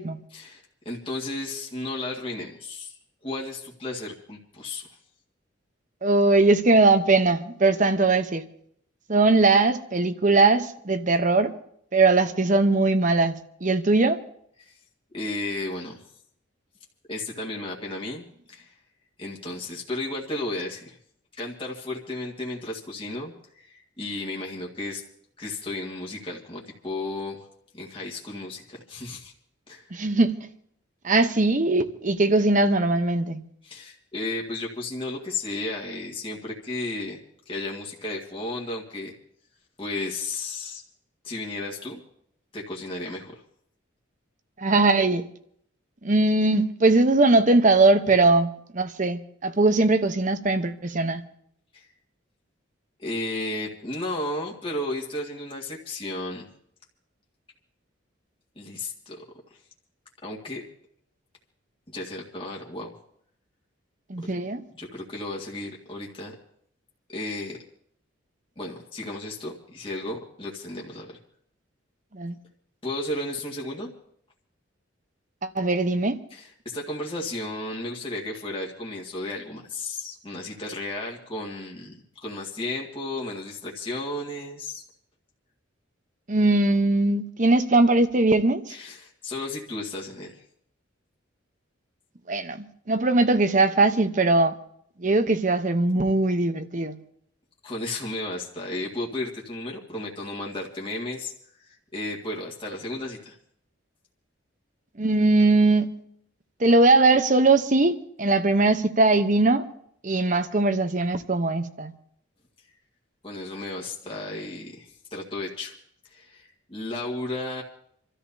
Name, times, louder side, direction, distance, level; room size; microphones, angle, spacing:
voice 1, 0.3-3.0 3.2-4.9 14.6-14.8 15.1-16.0 17.1-18.8 19.2-21.0 21.3-25.0 25.4-27.4 27.7-29.3 29.7-30.0 33.6-37.2 37.5-39.1 39.8-40.8 41.2-42.0 42.5-43.4 51.7-51.9 53.0-56.5 58.6-59.2 60.2-60.6 61.9-62.9 64.2-64.3 64.8-66.4 67.1-67.6 68.6-71.2 72.8-73.9 76.3-84.8 88.7-90.4 97.6-103.4 113.2-115.7 116.0-117.6, left 2 dB, 25° left, 1.9 m, -34 dB
voice 2, 6.0-8.4 9.1-11.5 11.9-14.2 29.9-30.4 31.0-33.4 44.6-45.3 46.0-51.2 64.1-64.6 72.1-72.4 75.4-76.2 86.3-88.6 92.3-94.5 95.0-97.0 105.0-105.9 106.6-109.6 110.0-111.9, right 2 dB, 40° right, 0.9 m, -20 dB
29.0 x 13.5 x 2.8 m
head